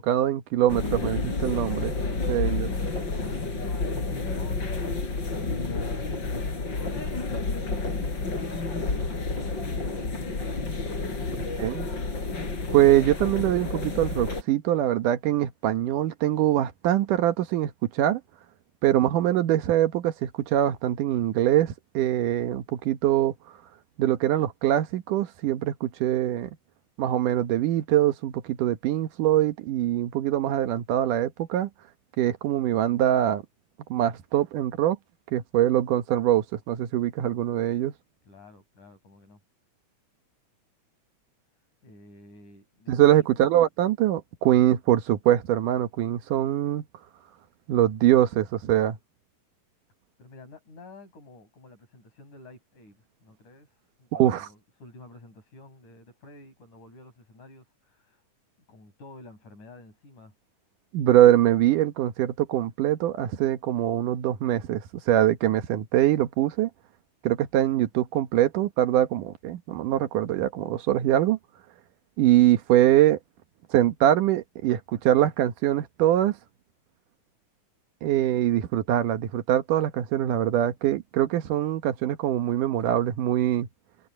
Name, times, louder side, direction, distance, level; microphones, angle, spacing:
voice 1, 0.0-2.0 2.3-2.7 11.6-11.9 12.7-18.2 18.8-23.3 24.0-26.5 27.0-31.7 32.2-33.4 33.9-35.0 35.3-37.9 42.9-46.8 47.7-49.0 54.1-54.5 60.9-66.7 67.2-71.4 72.2-73.2 73.7-76.4 78.0-83.7, right 12 dB, 80° right, 2.7 m, -23 dB
sound 1, 0.7-14.4, left 3 dB, 35° left, 4.4 m, -30 dB
voice 2, 3.2-10.1 11.0-11.9 38.2-39.4 41.8-43.5 50.2-58.2 58.7-60.3, left 2 dB, 65° left, 8.4 m, -50 dB
omnidirectional pair, 3.7 m